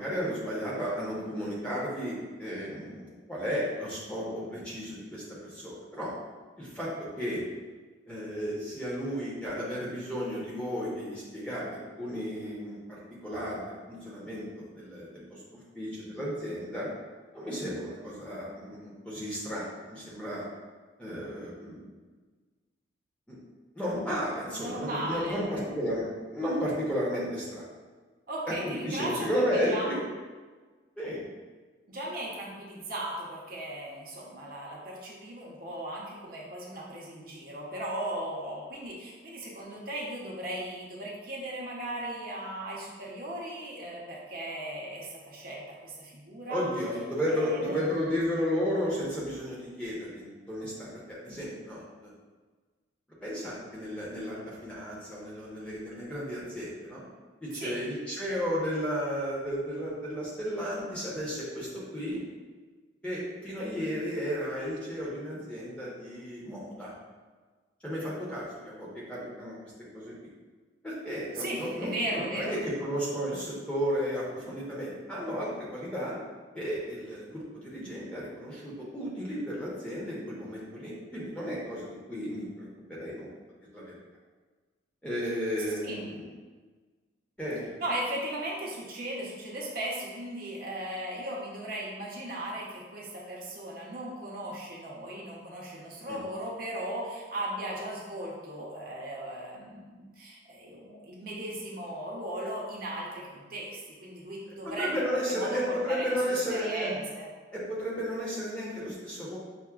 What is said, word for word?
Magari hanno sbagliato a non comunicarvi, ehm, qual è lo scopo preciso di questa persona, però il fatto che, ehm, sia lui che ad avere bisogno di voi che gli spiegate alcuni particolari del funzionamento del del vostro ufficio, dell'azienda, non mi sembra una cosa, mhmm, così strana, mi sembra, ehm, mh, normale insomma, non non non Normale. particolar non particolarmente strana. Okay, ti Ecco, dicevo ringrazio secondo perché me già qui sì. già mi hai tranquillizzato perché insomma la la percepivo un po' anche come quasi una presa in giro, però quindi quindi secondo te io dovrei dovrei chiedere magari a ai superiori, ehm, perché è stata scelta questa figura? Oddio, dovrebbero Ehm dovrebbero dirvelo loro senza bisogno di chiedergli, in tutta onestà, perché ad esempio, no, ehm, lo pensa anche nel nell'alta finanza o nello nelle nelle grandi aziende, no, dice: Sì. "Il C E O della de della della Stellantis adesso è questo qui, che fino a ieri era il C E O di un'azienda di moda." Ci hai mai fatto caso che a volte capitano queste cose qui? Perché non non Sì, è non vero, è non è vero. che conoscono il settore approfonditamente, hanno altre qualità che il gruppo dirigente ha riconosciuto utili per l'azienda in quel momento lì. Quindi non è cosa di cui mi preoccuperei molto, a dir la verità. Sì. Ehm eh. No, effettivamente succede, succede spesso, quindi, ehm, io mi dovrei immaginare che questa persona non conosce noi, non conosce il nostro Mh. lavoro, però abbia già svolto, ehm, ehm, il medesimo ruolo in altri contesti, quindi lui E dovrebbe potrebbe in non qualche essere modo e portare potrebbe le non sue essere esperienze. e potrebbe non essere neanche lo stesso ruolo.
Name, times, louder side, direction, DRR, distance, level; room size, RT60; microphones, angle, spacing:
voice 1, 0.0-2.1 2.4-6.1 6.6-6.9 7.2-7.4 8.1-13.0 13.2-15.4 15.7-16.9 17.3-20.5 21.0-21.8 23.3-23.4 23.7-27.7 28.5-30.0 31.0-31.2 46.5-52.1 53.2-57.0 57.4-62.2 63.0-66.9 67.8-69.6 69.9-70.1 70.8-76.1 76.5-83.3 83.7-83.9 85.0-86.2 87.4-87.7 96.1-96.2 104.6-107.0 107.5-109.4, equal, 5° left, -7 dB, 0.7 m, -33 dB
voice 2, 24.5-25.4 28.3-29.9 31.9-46.7 47.3-48.1 57.5-57.8 71.3-72.5 85.8-86.0 87.8-107.3, right 1 dB, 50° right, -4 dB, 0.6 m, -37 dB
5.6 x 2.1 x 2.3 m, 1.4 s
head